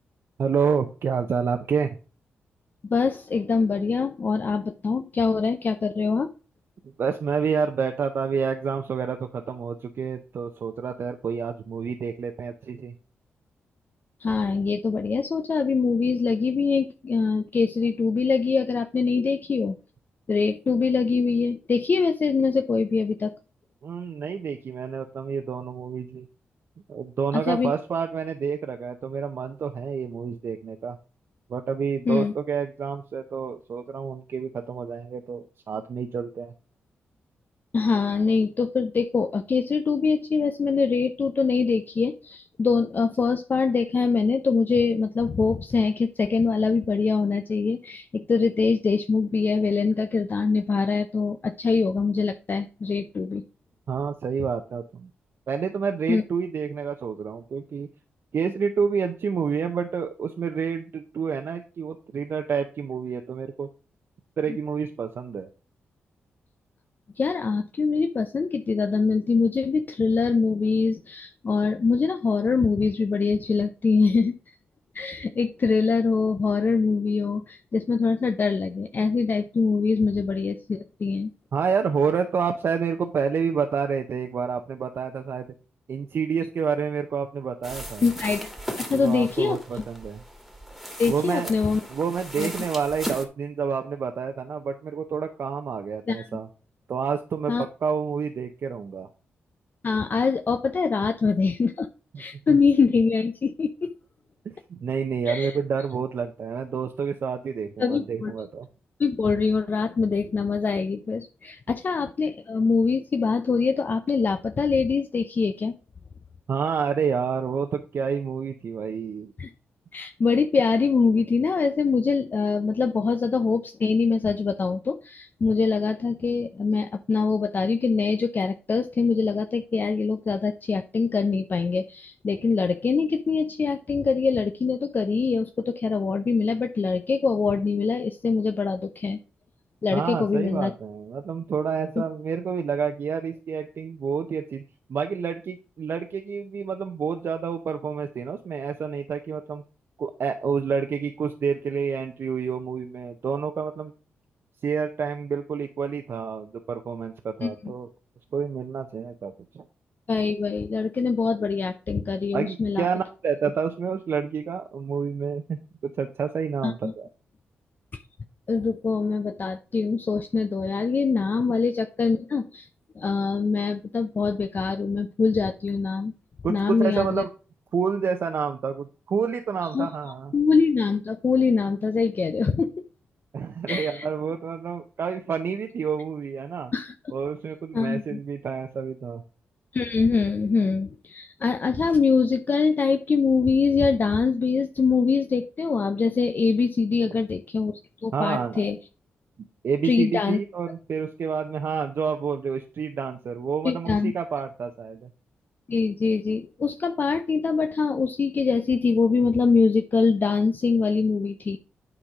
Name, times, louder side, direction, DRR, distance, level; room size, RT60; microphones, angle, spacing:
voice 1, 0.4-2.0 7.0-12.9 23.8-26.3 26.9-31.0 31.5-36.5 53.9-55.1 55.5-57.9 58.3-63.7 64.4-65.5 81.5-85.5 85.9-88.0 88.9-90.2 91.1-91.5 91.9-96.5 96.9-99.1 102.5-102.6 104.4-108.7 116.5-119.3 139.9-144.6 144.9-149.6 150.0-153.9 154.6-157.9 158.3-159.6 162.3-167.1 176.4-177.3 177.7-180.3 183.3-186.7 187.1-189.2 198.1-198.7 199.6-205.1, right 6 dB, 60° right, 5 dB, 0.7 m, -28 dB
voice 2, 2.9-6.3 14.2-19.8 20.3-23.3 27.3-27.7 32.1-32.3 37.7-53.4 56.1-56.2 67.2-74.3 74.9-81.3 88.0-88.5 88.8-89.8 91.0-91.8 92.4-92.5 96.1-96.3 97.5-97.6 99.8-101.9 102.2-103.9 105.3-105.5 107.8-108.3 109.0-115.8 119.4-119.5 119.9-139.2 139.8-140.7 142.0-142.1 157.4-157.7 160.1-162.9 166.6-166.9 168.5-172.7 173.0-176.1 176.5-177.2 179.7-179.9 180.3-182.8 183.7-184.1 186.7-186.9 187.7-188.2 189.7-198.8 199.8-200.4 203.6-204.1 205.7-211.6, left 4 dB, 45° left, 7 dB, 0.5 m, -24 dB
sound 1, 87.6-93.3, equal, ahead, 1.8 m, -37 dB
8.8 x 4.0 x 4.9 m, 0.35 s
cardioid pair, 65°, 4 cm